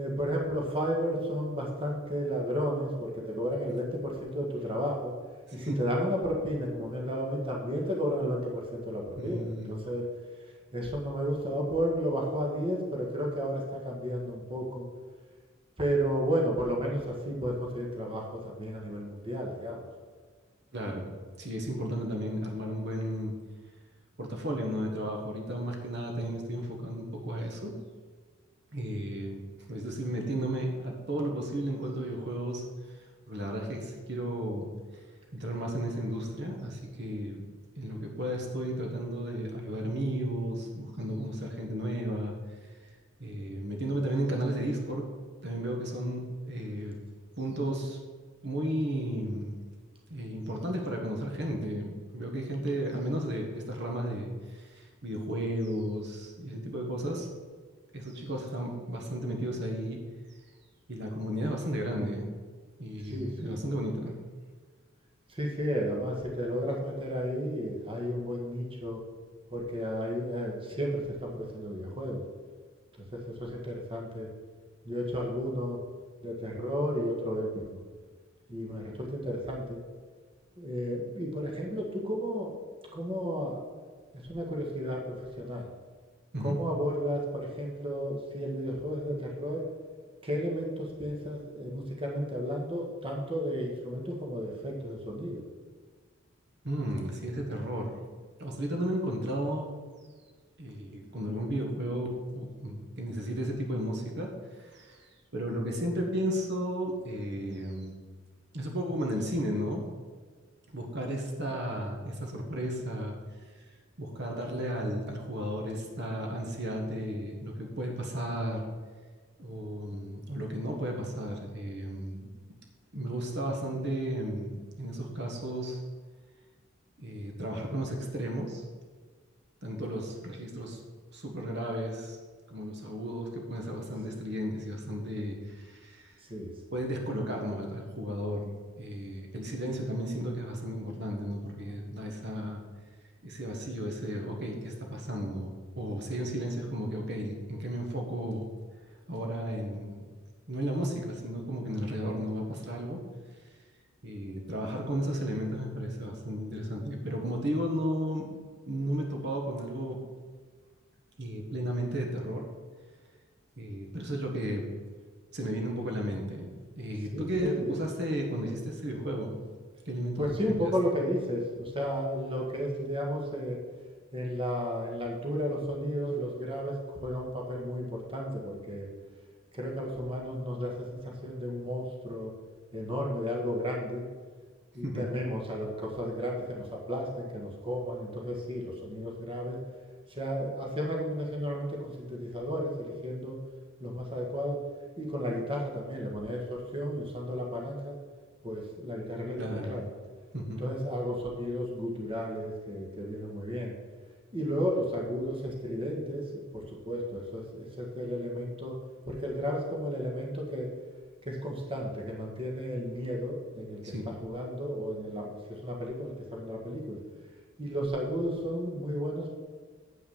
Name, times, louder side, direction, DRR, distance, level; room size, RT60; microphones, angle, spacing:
voice 1, 0.0-5.1 5.5-10.1 10.7-14.8 15.8-19.9 63.0-63.6 65.3-69.0 69.5-72.2 73.1-74.3 74.8-75.8 76.2-77.8 78.5-79.8 80.6-82.5 82.9-83.6 84.2-85.7 86.4-89.7 90.2-95.4 136.3-136.5 167.1-167.7 170.2-173.6 174.1-178.9 179.5-182.3 182.7-184.1 184.7-189.6 190.1-193.4 193.8-194.6 195.0-198.0 198.4-199.9 200.6-203.7 204.3-208.8 209.1-210.7 211.2-217.0 217.6-219.3, equal, 25° right, 0 dB, 1.5 m, -33 dB
voice 2, 9.2-9.7 20.7-21.0 21.4-23.4 24.2-27.7 28.7-29.4 29.7-34.7 35.3-37.4 37.8-42.3 43.2-45.1 45.4-47.0 47.4-48.0 48.4-49.6 50.1-57.3 57.9-60.0 60.9-62.3 62.8-64.1 86.3-86.6 96.6-98.0 98.4-99.7 100.6-108.0 108.5-109.8 110.7-113.1 114.0-118.6 119.4-122.3 122.9-125.8 127.0-128.6 129.6-130.8 131.1-132.2 132.5-136.2 136.7-142.6 143.2-148.5 149.1-150.0 150.5-153.0 154.0-158.3 158.7-160.0 161.2-162.4 163.6-164.6 165.3-166.5 166.8-169.4 169.8-170.7 184.8-185.0 199.4-199.8 200.3-200.6 213.8-214.1, equal, 60° right, 2 dB, 1.4 m, -34 dB
8.2 x 5.9 x 7.1 m, 1.5 s
head